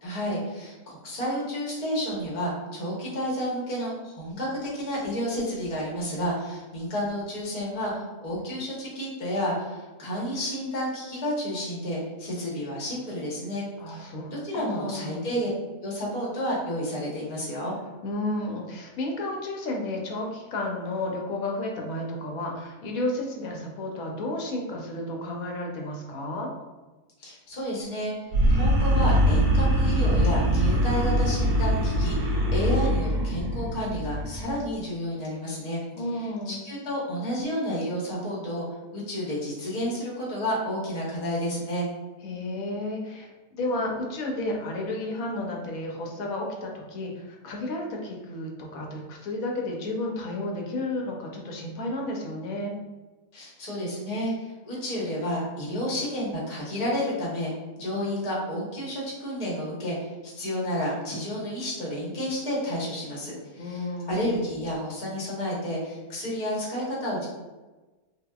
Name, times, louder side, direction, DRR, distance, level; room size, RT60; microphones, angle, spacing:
voice 1, 0.0-15.5 15.8-17.7 27.2-28.1 28.5-35.8 36.5-41.9 53.3-67.3, equal, 30° left, -5 dB, 0.8 m, -31 dB
voice 2, 13.8-15.2 18.0-26.5 36.0-36.6 42.2-52.7 63.6-64.4, left 1 dB, 70° left, 0 dB, 1.0 m, -32 dB
sound 1, 28.3-34.6, equal, 60° right, 1.0 m, -23 dB
3.5 x 2.5 x 2.2 m, 1.2 s
omnidirectional pair, 1.6 m